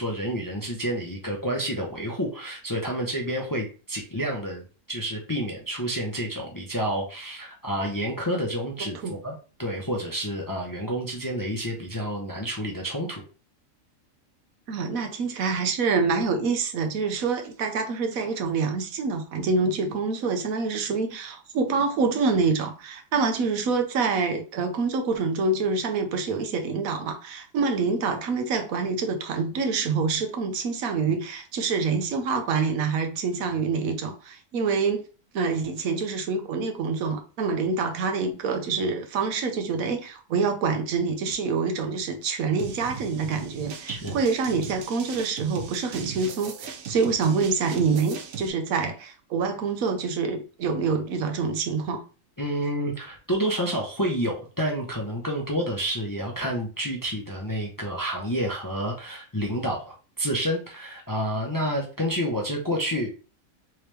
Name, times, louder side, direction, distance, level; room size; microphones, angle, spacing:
voice 1, 0.0-9.0 9.2-13.2 43.9-44.2 52.4-63.1, equal, 25° left, 0.5 m, -29 dB
voice 2, 14.7-35.0 35.3-52.0, right 4 dB, 90° right, 1.2 m, -26 dB
sound 1, 42.6-48.5, right 6 dB, 70° right, 0.9 m, -39 dB
3.5 x 3.1 x 3.2 m
omnidirectional pair, 1.4 m